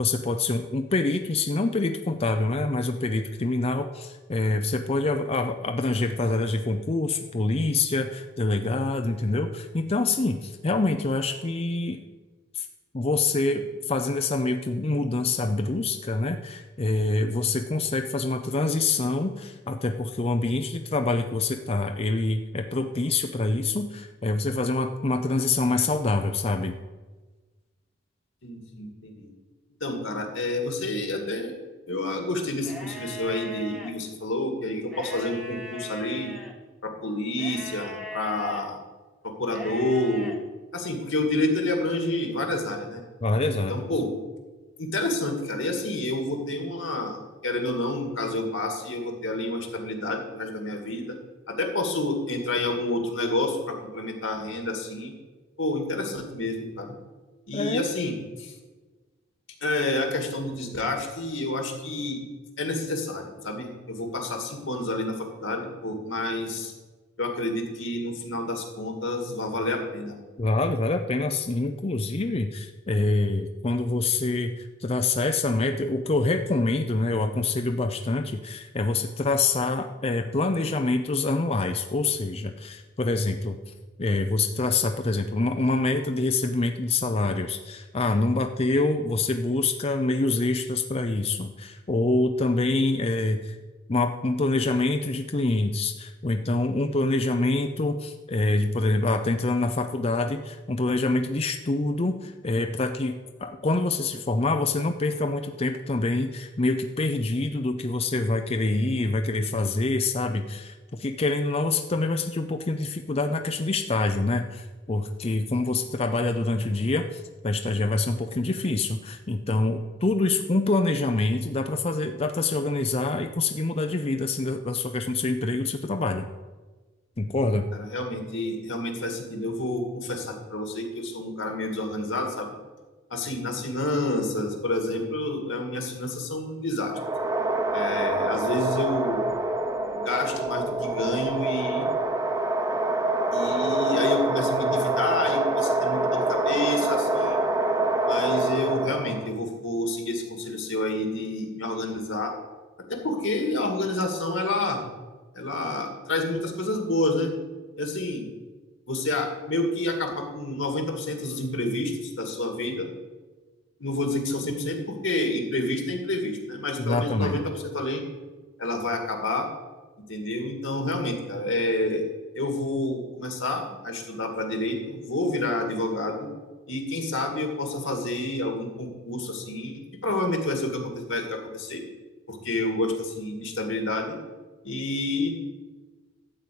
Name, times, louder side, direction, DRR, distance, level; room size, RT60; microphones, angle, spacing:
voice 1, 0.0-12.0 12.5-12.7 12.9-26.7 43.2-43.7 57.5-57.8 70.4-83.6 84.0-93.6 93.9-126.3 127.2-127.7 166.8-167.4, left 2 dB, 30° left, 6 dB, 0.5 m, -26 dB
voice 2, 28.4-29.3 29.8-31.5 31.9-36.3 36.8-38.8 39.2-40.3 40.7-43.0 43.7-44.1 44.8-51.1 51.5-55.1 55.6-56.9 57.5-58.5 59.6-62.2 62.6-66.7 67.2-70.2 127.7-132.5 133.1-136.9 137.7-139.2 139.9-141.9 143.3-147.4 148.1-152.3 152.9-154.8 155.3-157.3 157.8-158.2 158.9-162.9 163.8-168.0 168.6-169.5 170.1-172.0 172.4-176.3 176.7-181.8 182.3-184.2 184.6-185.3, left 2 dB, 90° left, 3 dB, 2.1 m, -29 dB
sound 1, 32.6-33.9 34.8-36.5 37.4-38.6 39.4-40.3, equal, ahead, 1.2 m, -39 dB
sound 2, 136.9-149.3, right 2 dB, 15° right, 0.6 m, -26 dB
12.5 x 4.7 x 8.5 m, 1.3 s
head